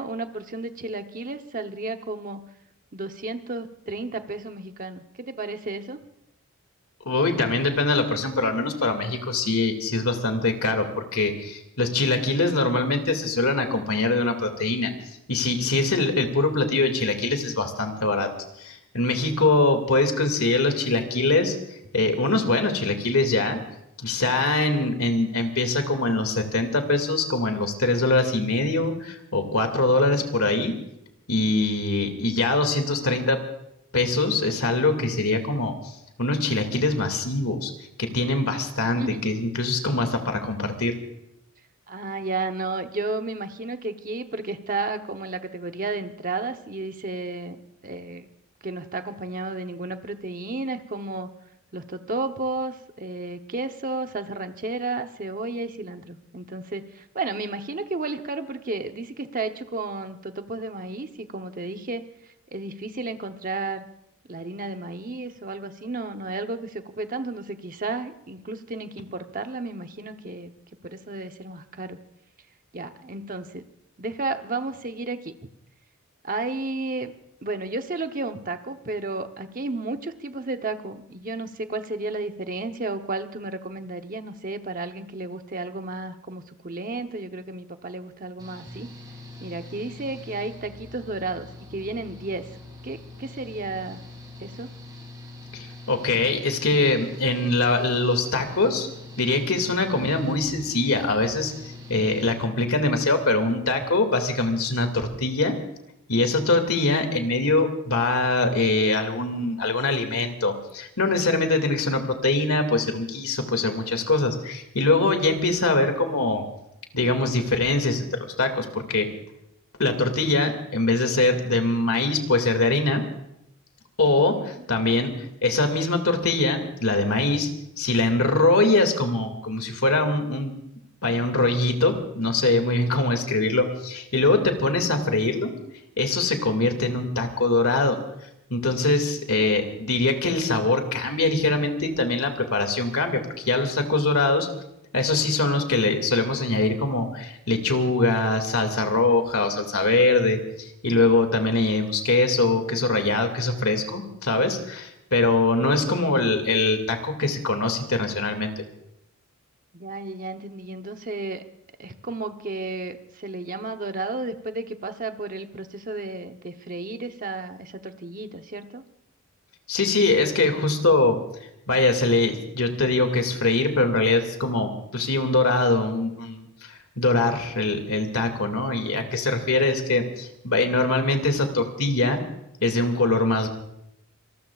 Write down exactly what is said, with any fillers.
una porción de chilaquiles saldría como doscientos treinta pesos mexicanos. ¿Qué te parece eso? Uy, también depende de la porción, pero al menos para México sí, sí es bastante caro, porque los chilaquiles normalmente se suelen acompañar de una proteína. Y si, si es el, el puro platillo de chilaquiles es bastante barato. En México puedes conseguir los chilaquiles, eh, unos buenos chilaquiles ya, quizá en, en- empieza como en los setenta pesos, como en los tres dólares y medio o cuatro dólares por ahí. Y, y ya doscientos treinta pesos es algo que sería como unos chilaquiles masivos, que tienen bastante, que incluso es como hasta para compartir. Ah, ya, no, yo me imagino que aquí, porque está como en la categoría de entradas y dice eh, que no está acompañado de ninguna proteína, es como los totopos, eh, queso, salsa ranchera, cebolla y cilantro. Entonces, bueno, me imagino que igual es caro porque dice que está hecho con totopos de maíz y como te dije, es difícil encontrar la harina de maíz o algo así, no, no es algo que se ocupe tanto, entonces quizás incluso tienen que importarla, me imagino que, que por eso debe ser más caro. Ya, entonces, deja, vamos a seguir aquí. Hay, bueno, yo sé lo que es un taco, pero aquí hay muchos tipos de taco y yo no sé cuál sería la diferencia o cuál tú me recomendarías, no sé, para alguien que le guste algo más como suculento, yo creo que a mi papá le gusta algo más así. Mira, aquí dice que hay taquitos dorados y que vienen diez. ¿Qué, qué sería eso? Ok, es que en la- los tacos diría que es una comida muy sencilla. A veces eh, la complican demasiado, pero un taco básicamente es una tortilla y esa tortilla en medio va eh, algún, algún alimento. No necesariamente tiene que ser una proteína, puede ser un guiso, puede ser muchas cosas. Y luego ya empieza a haber como, digamos, diferencias entre los tacos, porque la tortilla, en vez de ser de maíz, puede ser de harina. O también esa misma tortilla, la de maíz, si la enrollas como, como si fuera un, un, vaya, un rollito, no sé muy bien cómo describirlo, y luego te pones a freírlo, eso se convierte en un taco dorado. Entonces, eh, diría que el sabor cambia ligeramente y también la preparación cambia, porque ya los tacos dorados, esos sí son los que le solemos añadir como lechuga, salsa roja o salsa verde, y luego también le añadimos queso, queso rallado, queso fresco, ¿sabes? Pero no es como el, el taco que se conoce internacionalmente. Ya, ya, ya entendí. Entonces es como que se le llama dorado después de que pasa por el proceso de, de freír esa, esa tortillita, ¿cierto? Sí, sí, es que justo, vaya, se le, yo te digo que es freír, pero en realidad es como, pues sí, un dorado, un, un dorar el, el taco, ¿no? ¿Y a qué se refiere? Es que vaya, normalmente esa tortilla es de un color más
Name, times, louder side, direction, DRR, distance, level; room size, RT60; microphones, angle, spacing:
voice 1, 0.0-2.4 2.9-6.0 32.2-32.4 39.0-39.3 41.9-48.3 48.6-51.3 51.7-62.0 62.5-63.9 64.3-70.5 70.8-72.0 72.7-73.6 74.0-75.3 76.2-77.1 77.4-88.9 89.4-92.5 92.8-94.0 94.4-94.7 124.2-124.6 159.7-161.4 161.8-168.8, right 3 dB, 40° right, 7 dB, 0.9 m, -32 dB
voice 2, 7.1-14.9 15.3-18.3 18.6-21.6 21.9-23.6 24.0-30.7 31.3-33.4 33.9-35.7 36.2-37.7 38.0-41.0 95.5-98.9 99.2-105.6 106.1-116.4 116.9-119.1 119.8-123.0 124.0-127.5 127.8-130.5 131.0-135.5 136.0-138.0 138.5-144.5 144.9-158.5 169.7-171.2 171.7-182.2 182.6-183.5, left 3 dB, 85° left, 6 dB, 2.3 m, -23 dB
Engine / Mechanical fan, 88.4-102.3, left 2 dB, 20° right, 3.3 m, -43 dB
27.0 x 19.5 x 2.4 m, 0.79 s
head